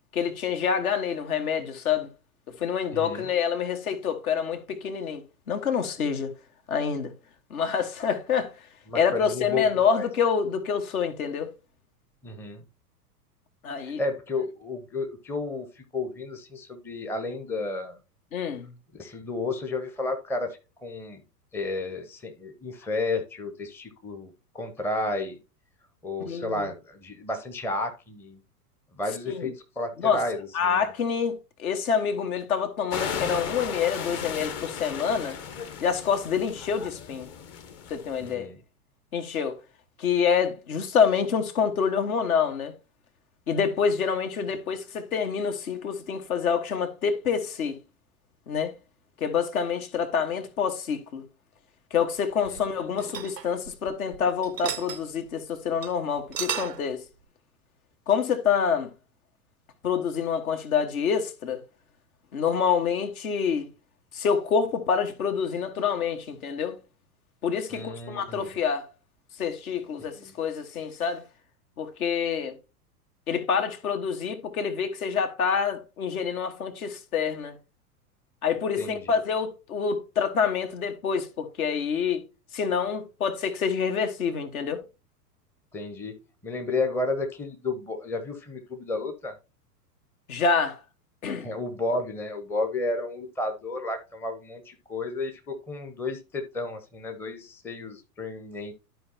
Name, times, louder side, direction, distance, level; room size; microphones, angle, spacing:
voice 1, 0.1-2.1 2.6-6.3 6.7-7.1 7.5-8.5 8.9-11.5 13.6-14.0 18.3-18.7 26.2-26.6 29.3-29.5 30.0-30.2 30.5-35.4 35.8-37.3 37.9-38.5 39.1-39.6 40.0-42.7 43.5-47.8 48.5-48.7 49.2-51.2 51.9-57.0 58.1-58.9 59.8-61.6 62.3-63.7 64.1-66.8 67.4-68.9 69.4-71.2 71.8-72.6 73.3-77.6 78.4-82.3 82.5-84.8 90.3-90.8 91.2-91.5, left 6 dB, 60° left, 1.5 m, -27 dB
voice 2, 2.9-3.3 8.9-10.1 12.2-12.6 13.8-18.0 18.9-21.2 21.5-25.4 26.0-28.4 29.0-30.9 38.2-38.6 52.5-52.6 67.7-68.5 70.2-70.3 78.8-79.1 85.7-86.2 86.4-89.3 91.4-98.7, left 2 dB, 5° left, 0.6 m, -32 dB
sound 1, 32.9-38.3, left 7 dB, 30° left, 1.0 m, -36 dB
sound 2, 52.2-54.2 54.4-55.0 55.4-55.5 55.8-55.9 56.2-56.9, right 8 dB, 85° right, 0.7 m, -34 dB
12.5 x 4.6 x 2.7 m
figure-of-eight pair, 95°, 47 cm